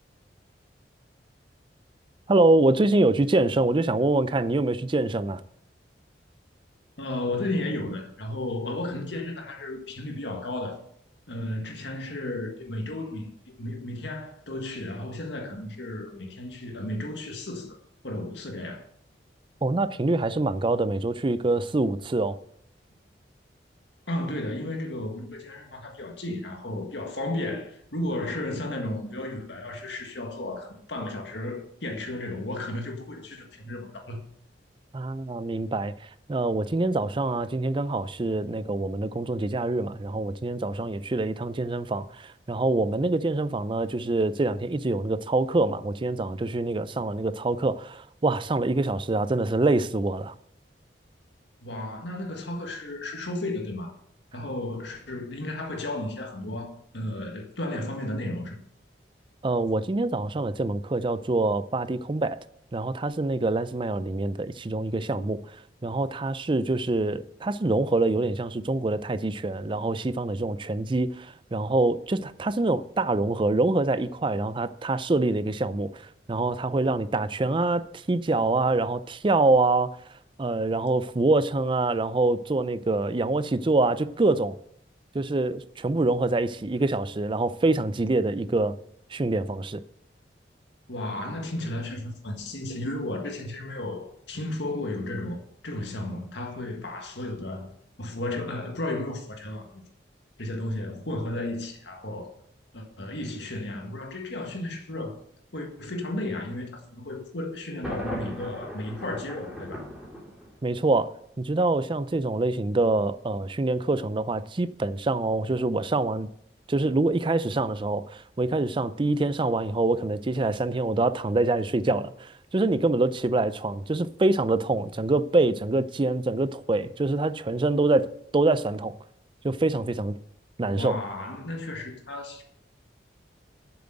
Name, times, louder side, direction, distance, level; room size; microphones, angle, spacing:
voice 1, 2.3-5.4 19.6-22.4 34.9-50.3 59.4-62.4 62.7-65.4 65.8-80.0 80.4-84.5 85.1-88.8 89.1-89.8 110.6-111.1 111.4-116.3 116.7-128.1 128.3-128.9 129.4-130.1 130.6-131.0, right 2 dB, 30° right, 0.4 m, -25 dB
voice 2, 7.0-10.8 11.3-13.3 13.6-17.8 18.0-18.8 24.1-34.2 51.6-53.9 54.3-58.6 90.9-97.7 98.0-99.8 100.4-102.3 102.7-105.2 105.5-109.8 130.7-132.4, left 1 dB, 75° left, 1.8 m, -33 dB
Thunder, 107.8-110.8, equal, 5° right, 3.7 m, -38 dB
7.8 x 7.0 x 7.8 m
head